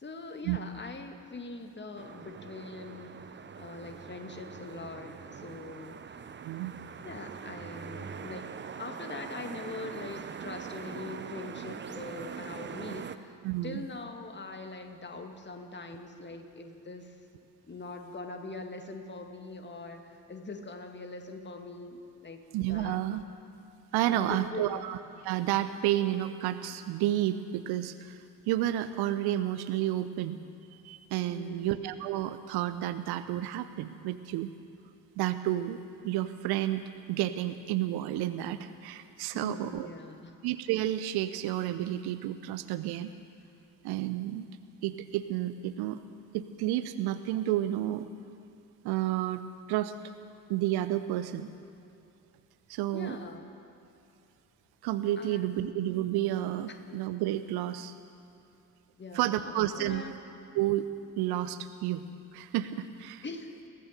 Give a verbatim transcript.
So yeah, I feel the betrayal, uh, like friendships a lot. So yeah, I like after that I never like trust any friendships uh, around me. Till Mhm. now, I like doubt sometimes like if this not gonna be a lesson for me or is this gonna be a lesson for me like that. Yeah, I know. So After yeah, that pain, you know, cuts deep because you were already emotionally open, and you never thought that that would happen with you. That too, your friend getting involved in that. So yeah. betrayal shakes your ability to trust again, and it it you know it leaves nothing to you know uh, trust the other person. So Yeah. completely it would, it would be a you know great loss for the Yeah. person And who lost you.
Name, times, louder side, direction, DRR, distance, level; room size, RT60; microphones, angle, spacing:
voice 1, 0.0-6.0 7.0-13.3 13.6-17.1 17.7-22.4 22.7-23.0 24.0-24.8 31.3-31.8 39.3-40.4 52.9-53.5 55.2-55.7 59.0-60.2 63.2-63.6, left 3 dB, 20° left, 5 dB, 2.3 m, -42 dB
sound 1, 2.0-13.2, right 6 dB, 20° right, 1.0 m, -43 dB
voice 2, 13.4-13.8 22.5-23.2 23.9-25.0 25.2-28.2 28.5-30.4 30.7-34.5 35.2-35.8 36.0-36.8 37.1-39.9 40.4-43.1 43.8-44.5 44.8-46.0 46.3-48.1 48.8-49.4 49.7-50.0 50.5-51.5 52.7-53.2 54.8-57.9 59.1-60.0 60.5-60.8 61.2-62.0 62.3-63.2, right 13 dB, 50° right, 11 dB, 1.0 m, -31 dB
23.0 x 17.5 x 6.8 m, 2.6 s
figure-of-eight pair, 55°, 48 cm